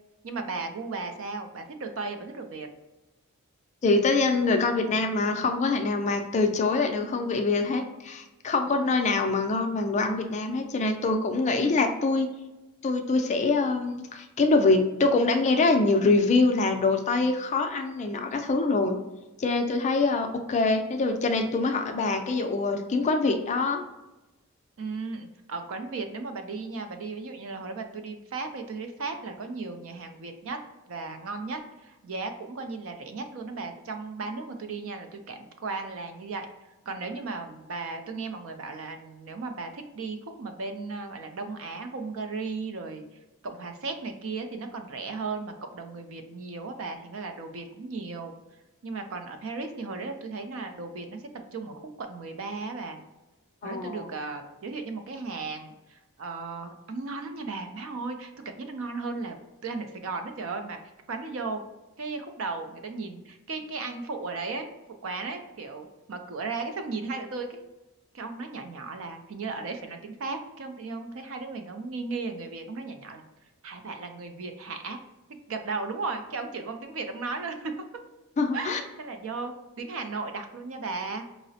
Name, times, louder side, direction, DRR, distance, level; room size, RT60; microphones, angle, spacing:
voice 1, 0.2-2.7 24.8-30.6 30.9-36.5 36.9-43.0 43.4-48.3 48.8-53.0 53.6-59.4 59.6-60.8 61.1-61.6 62.0-64.7 65.0-67.6 68.1-73.2 73.6-75.0 75.3-77.7 78.5-81.3, right 3 dB, 65° right, 6 dB, 0.4 m, -36 dB
voice 2, 3.8-12.3 12.8-19.0 19.4-23.8 53.6-54.1 78.4-78.8, left 3 dB, 30° left, 5 dB, 0.3 m, -24 dB
4.8 x 2.0 x 2.7 m, 1.0 s
head